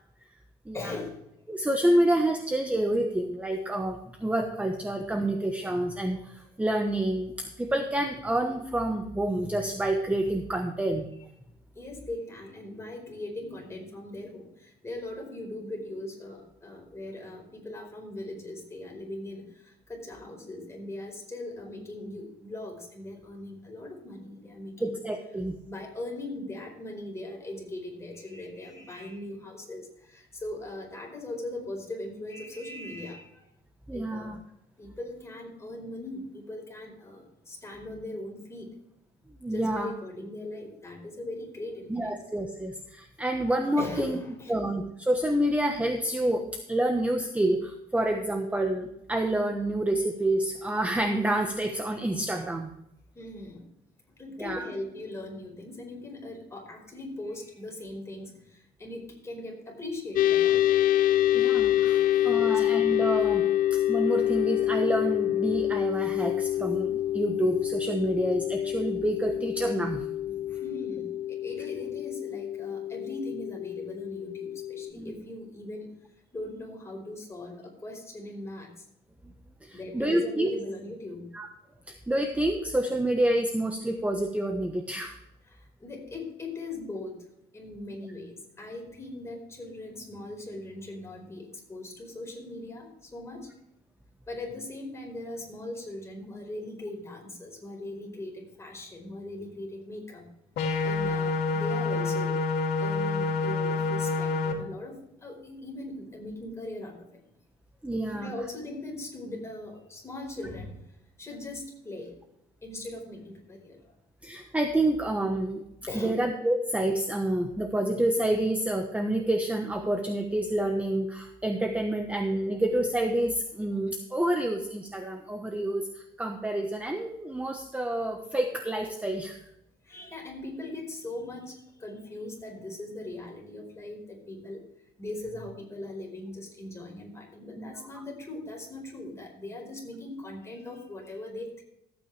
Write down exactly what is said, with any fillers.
Yeah, social media has changed everything like uh, work culture, communications, and learning. People can earn from home just by creating content. Yes, they can, and by creating content from their home. There are a lot of YouTube videos uh, uh, where uh, people are from villages. They are living in kacha houses, and they are still uh, making you vlogs, and they're earning a lot of money. They are making Exactly. By earning that money, they are educating their children. They are buying new houses. So uh, that is also the positive influence of social media. Like uh, Yeah. people can earn money. People can uh, stand on their own feet just by Yeah. recording their life. That is a very great Yes, influence. yes, yes. And one more thing, um, social media helps you learn new skill. For example, I learned new recipes uh, and dance steps on Instagram. Hmm. It can Yeah, help you learn new things, and you can uh, uh, actually post the same things, and you c- can get appreciated about it. yeah. Uh, and uh, one more thing is I learned D I Y hacks from YouTube. Social media is actually big a teacher now. Hmm. It, it, it is like uh, everything is available on YouTube, especially if you even don't know how to solve a question in maths, then Do it is you think available on YouTube. do you think social media is mostly positive or negative? The- It, it is both in many ways. I think that children, small children, should not be exposed to social media so much. But at the same time, there are small children who are really great dancers, who are really great at fashion, who are really great at makeup. And uh, they are also earning a lot of respect and a lot of, uh, e- even uh, making career out of it. I Yeah. also think that student, uh, small children should just play instead of making a career. I think um, there are both sides. Uh, the positive side is uh, communication, opportunities, learning, entertainment, and negative side is um, overuse, Instagram, overuse, comparison, and most uh, fake lifestyle. Yeah, and people get so much confused that this is the reality of life, that people, this is how people are living, just enjoying and partying. But that's not the truth. That's not true. That they are just making content of whatever they think.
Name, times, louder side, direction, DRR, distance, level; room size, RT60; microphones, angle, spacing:
voice 1, 0.7-1.3 11.7-25.0 25.7-33.5 33.9-34.3 34.8-38.7 39.5-42.1 43.8-44.6 53.1-53.6 54.2-60.8 61.9-62.1 62.4-62.6 70.2-75.9 76.3-78.9 79.7-81.3 85.5-87.2 87.5-93.5 94.3-100.2 100.8-102.4 102.8-107.1 108.1-110.8 111.2-112.1 112.6-113.8 115.9-116.2 129.8-134.6 135.0-141.6, left 2 dB, 15° left, 1 dB, 4.8 m, -40 dB
voice 2, 1.5-11.0 24.8-25.6 33.9-34.4 39.4-39.9 41.9-44.2 44.5-52.7 54.4-54.7 61.3-63.4 63.7-70.0 75.0-75.1 79.6-80.5 81.3-81.5 81.9-85.2 107.8-108.3 114.2-115.6 115.9-129.4 137.6-138.0, right 1 dB, 10° right, 4 dB, 1.2 m, -28 dB
sound 1, 60.2-74.9, left 12 dB, 55° left, 0.4 m, -26 dB
sound 2, 100.6-104.5, left 4 dB, 75° left, 2.7 m, -27 dB
14.5 x 9.1 x 3.4 m, 0.79 s
cardioid pair, 110°, 17 cm